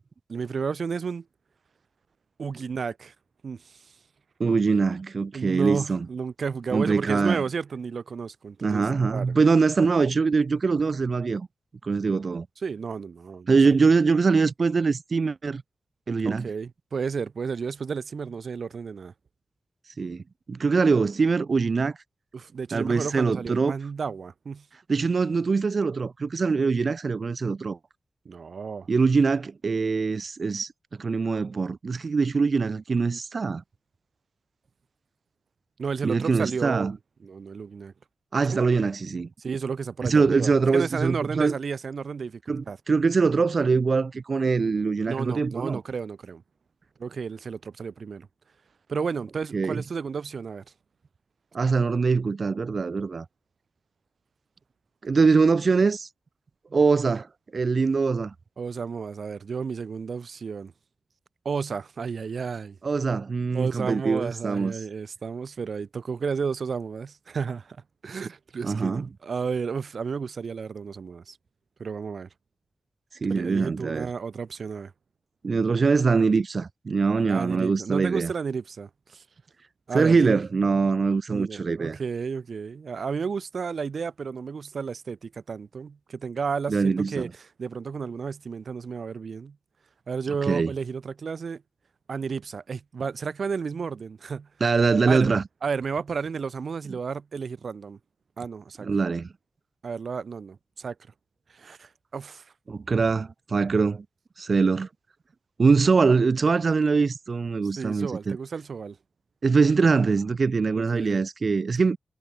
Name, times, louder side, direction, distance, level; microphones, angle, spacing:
voice 1, 0.3-1.2 2.4-3.1 3.4-3.8 5.3-9.3 12.6-13.6 16.2-19.1 22.3-24.6 28.3-28.9 35.8-37.0 37.2-37.9 38.5-38.6 39.4-42.8 45.1-46.4 47.0-48.3 48.9-50.6 58.6-60.7 61.4-62.8 63.5-67.8 68.0-71.4 71.8-72.3 73.3-74.9 77.3-79.2 79.9-80.3 81.3-87.3 87.6-89.6 90.1-91.6 92.1-94.5 95.1-95.3 95.6-98.0 98.4-98.9 99.8-100.9 101.5-102.4 107.8-109.0 110.7-111.2, right 5 dB, 65° right, 7.3 m, -32 dB
voice 2, 4.4-6.1 6.7-7.4 8.6-11.5 11.8-12.5 13.5-15.6 16.1-16.5 20.0-20.2 20.5-22.0 22.7-23.7 24.9-27.8 28.9-30.7 31.0-33.6 36.0-36.9 38.3-39.3 40.0-41.5 42.5-45.8 49.5-49.8 51.5-53.3 55.0-56.1 56.7-57.3 57.5-58.3 62.8-64.8 68.6-69.1 73.2-74.1 75.4-78.3 79.9-82.0 86.7-87.3 90.5-90.7 94.6-95.4 96.9-97.0 98.8-99.3 102.7-104.0 104.4-104.9 105.6-108.4 109.4-112.0, right 4 dB, 50° right, 2.2 m, -23 dB
wide cardioid pair, 145°, 0 cm